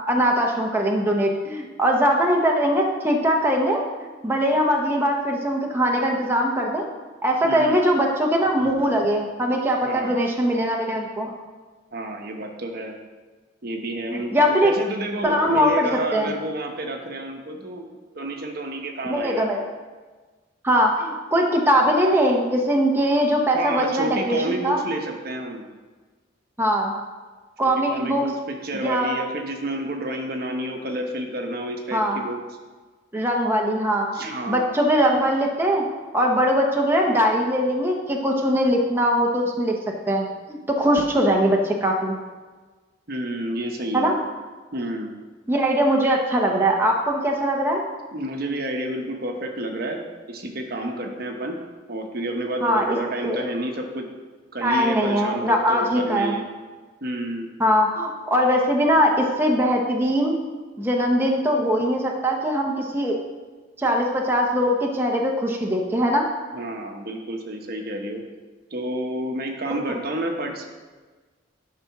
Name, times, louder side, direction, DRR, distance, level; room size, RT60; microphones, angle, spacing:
voice 1, 0.1-3.8 4.2-6.9 7.2-11.3 14.1-14.7 15.2-16.3 19.0-19.6 20.6-24.8 26.6-26.9 27.6-28.3 28.8-29.2 31.9-32.2 33.1-35.8 36.1-42.2 43.9-44.1 45.5-47.8 52.6-53.0 53.2-53.4 54.6-56.3 57.6-60.4 60.8-63.1 63.8-66.3, equal, 10° right, -1 dB, 1.0 m, -21 dB
voice 2, 7.4-7.8 9.8-10.2 11.9-12.9 13.6-19.5 23.5-25.6 27.6-32.4 34.1-34.7 43.1-44.1 44.7-45.1 48.1-51.6 51.9-54.1 54.5-56.4 57.0-57.5 66.5-68.2 68.7-70.7, right 1 dB, 55° right, 3 dB, 1.1 m, -30 dB
10.0 x 5.1 x 5.9 m, 1.3 s
head